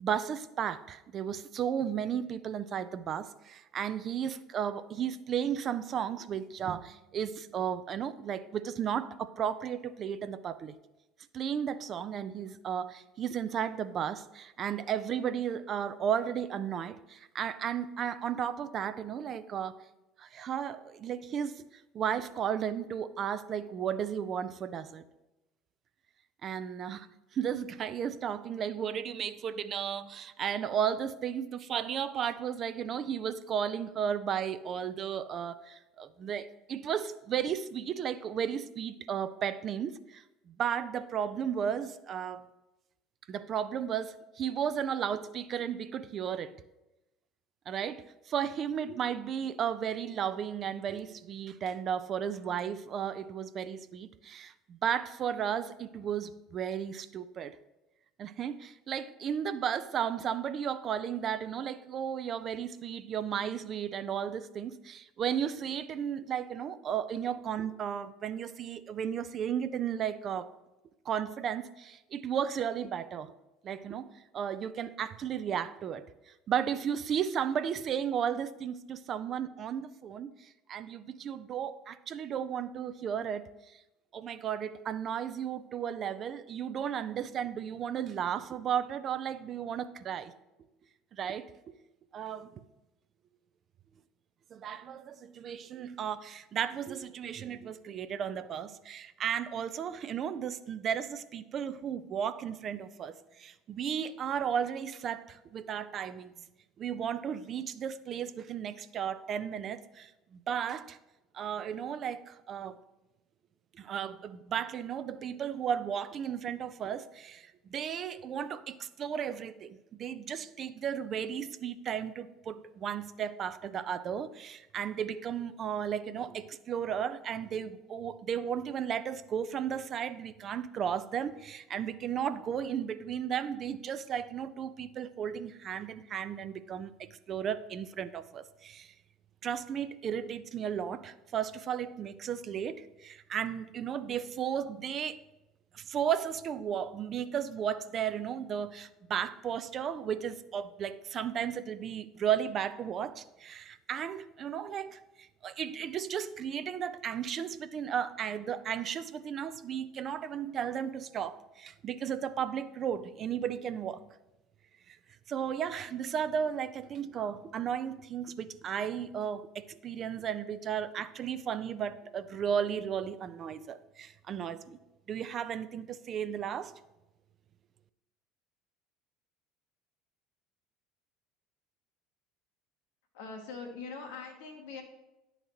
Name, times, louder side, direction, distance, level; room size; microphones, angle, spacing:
voice 1, 0.0-10.8 11.3-19.8 20.2-25.0 26.4-42.5 43.3-46.5 47.7-57.6 58.2-70.5 71.1-73.3 73.6-74.1 74.3-83.8 84.1-90.3 91.1-91.5 92.1-92.5 94.5-106.3 106.8-111.0 111.3-112.8 113.7-138.9 139.4-145.2 145.7-164.0 164.9-165.0 165.3-174.8 175.1-176.7, right 8 dB, 45° right, 0.4 m, -34 dB
voice 2, 183.1-184.8, left 4 dB, 70° left, 1.0 m, -42 dB
10.5 x 3.9 x 2.9 m
figure-of-eight pair, 65°, 0 cm